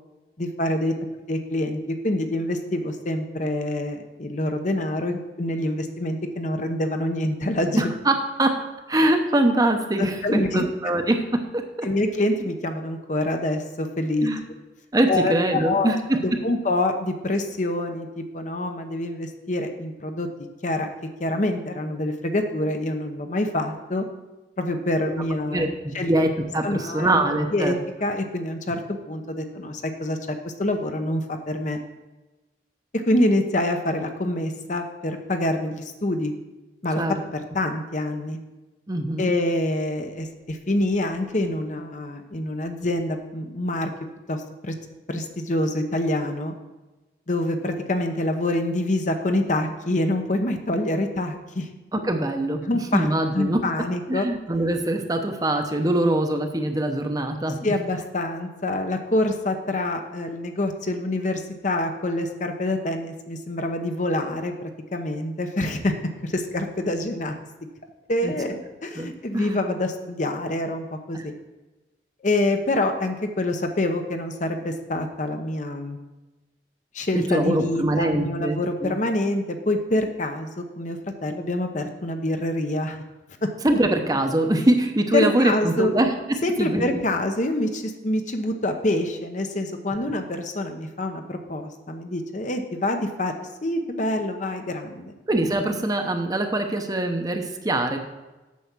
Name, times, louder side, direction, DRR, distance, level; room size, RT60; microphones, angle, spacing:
voice 1, 0.4-0.9 1.3-7.8 10.0-10.9 11.8-14.3 15.1-20.3 20.6-20.9 21.2-24.1 24.6-26.1 26.6-27.1 27.5-27.7 28.0-28.8 29.1-31.8 32.9-36.3 36.8-37.0 37.5-38.4 39.2-43.9 44.3-44.7 45.1-46.5 47.3-51.7 52.7-53.1 53.3-54.3 57.6-65.9 66.2-67.3 68.1-71.3 72.2-76.0 76.9-83.0 83.4-83.5 85.1-85.9 86.4-93.3 93.6-95.1, left 1 dB, 45° left, 6 dB, 0.9 m, -26 dB
voice 2, 7.8-8.5 8.9-11.9 14.2-14.4 14.9-16.2 25.5-27.7 37.0-37.1 38.9-39.3 51.9-53.6 54.1-57.7 68.2-68.3 69.0-69.6 71.1-71.2 77.3-78.9 83.6-86.1 86.6-87.0 95.3-98.0, right 1 dB, 20° right, 5 dB, 0.8 m, -23 dB
8.5 x 7.0 x 6.1 m, 1.1 s
head